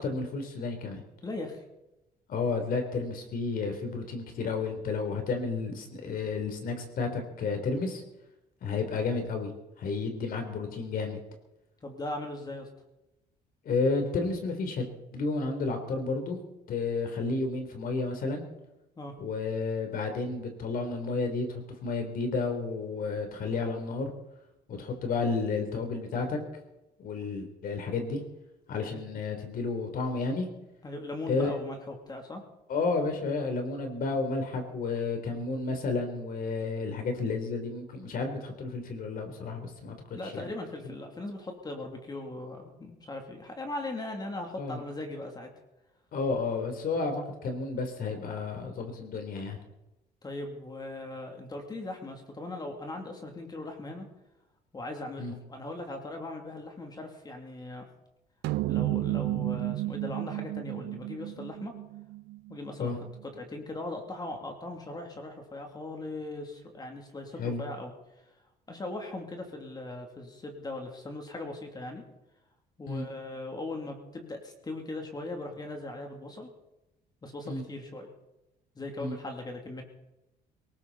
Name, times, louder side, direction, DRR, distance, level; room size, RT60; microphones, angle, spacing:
voice 1, 0.0-1.0 2.3-8.0 8.6-9.5 9.8-11.2 13.6-14.9 15.1-16.4 16.7-18.5 19.2-24.1 24.7-26.4 27.0-28.2 28.7-30.5 31.3-31.6 32.7-40.0 40.3-40.4 44.6-44.8 46.1-49.6 55.2-55.3 62.8-63.0 67.4-67.6 72.9-73.0 77.5-77.6 79.0-79.1, left 4 dB, 60° left, 5 dB, 3.5 m, -31 dB
voice 2, 1.2-1.6 11.8-12.7 19.0-19.1 28.9-29.0 30.8-32.4 40.1-45.5 50.2-54.1 54.7-57.9 58.7-61.7 62.5-62.9 63.3-67.9 68.7-72.0 72.8-76.5 77.2-78.1 78.7-79.8, left 2 dB, 25° left, 3 dB, 2.7 m, -39 dB
sound 1, 58.4-63.1, right 18 dB, 85° right, 0.5 m, -32 dB
19.0 x 18.5 x 4.1 m, 0.96 s
cardioid pair, 110°, 17 cm